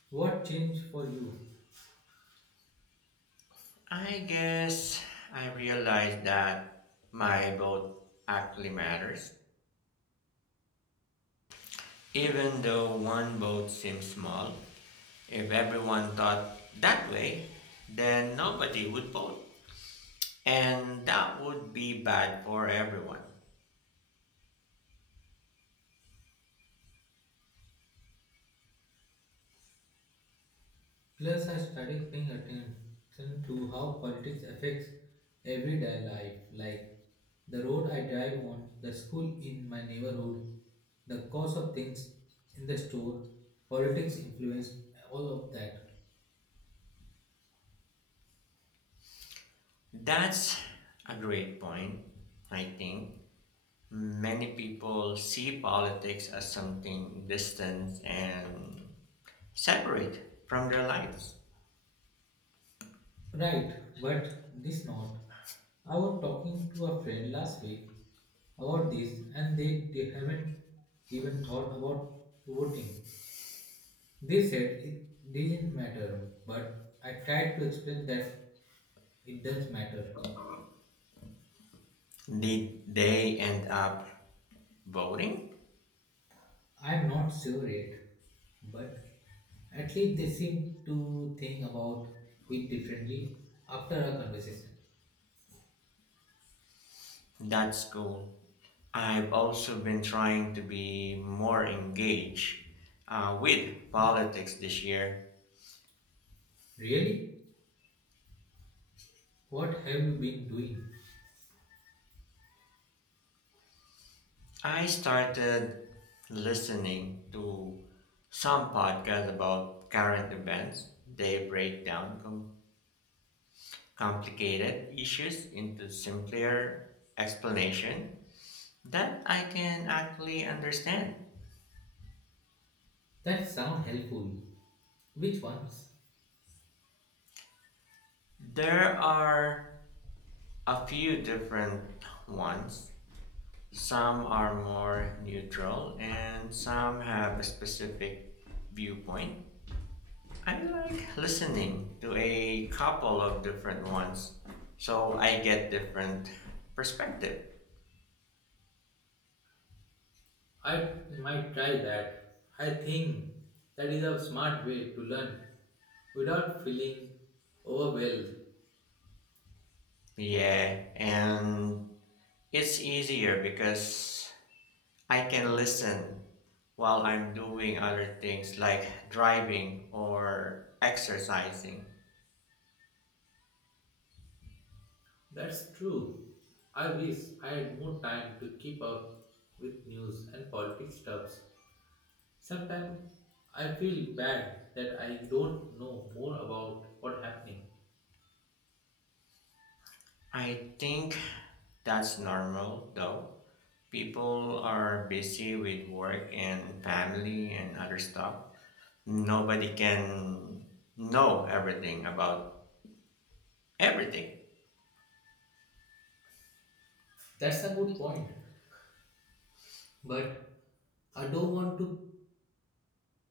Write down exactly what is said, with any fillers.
What changed for you? I guess I realized that my vote actually matters, even though one vote seems small. If everyone thought that way, then nobody would vote. And that would be bad for everyone. Plus, I started paying attention to how politics affects everyday life, like the road I drive on, the school in my neighborhood, the cost of things in the store. Politics influence all of that. That's a great point, I think. Many people see politics as something distant and separate from their lives. Right, but this not. I was talking to a friend last week about this, and they, they haven't even thought about voting. They said it didn't matter, but I tried to explain that it does matter. Did they end up voting? I'm not sure yet, but at least they seem to think about it differently after our conversation. That's cool. I've also been trying to be more engaged uh, with politics this year. Really? What have you been doing? I started listening to some podcasts about current events. They break down com- complicated issues into simpler explanation that I can actually understand. That sound helpful. Which ones? There are a few different ones. Some are more neutral and some have a specific viewpoint. I like listening to a couple of different ones so I get different perspective. I might try that. I think that is a smart way to learn without feeling overwhelmed. Yeah, and it's easier because I can listen while I'm doing other things like driving or exercising. That's true. I wish I had more time to keep up with news and politics stuffs. Sometimes I feel bad that I don't know more about what's happening. I think that's normal though. People are busy with work and family and other stuff. Nobody can know everything about everything. That's a good point. But I don't want to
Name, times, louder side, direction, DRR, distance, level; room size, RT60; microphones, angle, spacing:
voice 1, 0.0-1.4 1.7-1.9 31.2-32.8 33.2-34.9 35.4-36.8 37.5-40.4 41.1-42.1 42.5-43.2 43.7-45.7 63.3-65.5 65.8-67.8 68.6-70.5 71.1-72.1 72.5-72.9 74.2-75.0 75.2-76.7 77.0-78.4 79.2-80.1 86.3-86.5 86.8-88.0 88.6-88.9 89.7-92.1 92.5-93.3 93.7-94.6 106.8-107.3 109.5-111.1 133.2-134.4 135.2-135.9 160.6-162.2 162.5-163.3 163.8-165.4 166.1-167.1 167.6-168.4 185.3-186.2 186.7-189.1 189.6-191.4 192.4-193.0 193.5-197.6 217.2-218.3 218.7-218.8 219.6-219.7 220.0-220.4 221.1-221.9, left 1 dB, 15° left, -5 dB, 0.6 m, -35 dB
voice 2, 3.9-6.6 7.1-7.8 8.3-9.3 11.5-19.4 19.7-23.2 49.0-49.4 49.9-50.8 51.0-51.9 52.5-53.0 53.9-58.9 59.6-60.2 60.5-61.3 73.1-73.6 80.1-80.6 82.3-84.1 84.9-85.4 96.9-98.2 98.9-102.5 103.1-105.1 105.6-105.8 111.1-111.2 114.6-115.7 116.3-117.7 118.3-119.6 119.9-122.4 123.6-126.8 127.2-128.0 128.3-131.1 138.4-139.6 140.7-142.8 143.7-148.1 148.7-149.3 150.5-154.3 154.8-156.5 156.8-157.3 170.2-171.8 172.5-174.6 175.1-176.1 176.8-180.5 180.8-181.8 200.3-201.5 201.8-203.2 203.9-208.3 209.1-210.6 211.0-212.4 213.8-214.2 215.9-216.0 219.7-219.8, left 4 dB, 80° left, 6 dB, 0.5 m, -32 dB
sound 1, 138.3-157.6, equal, 15° right, 1.0 m, -46 dB
3.4 x 2.2 x 3.7 m, 0.71 s
head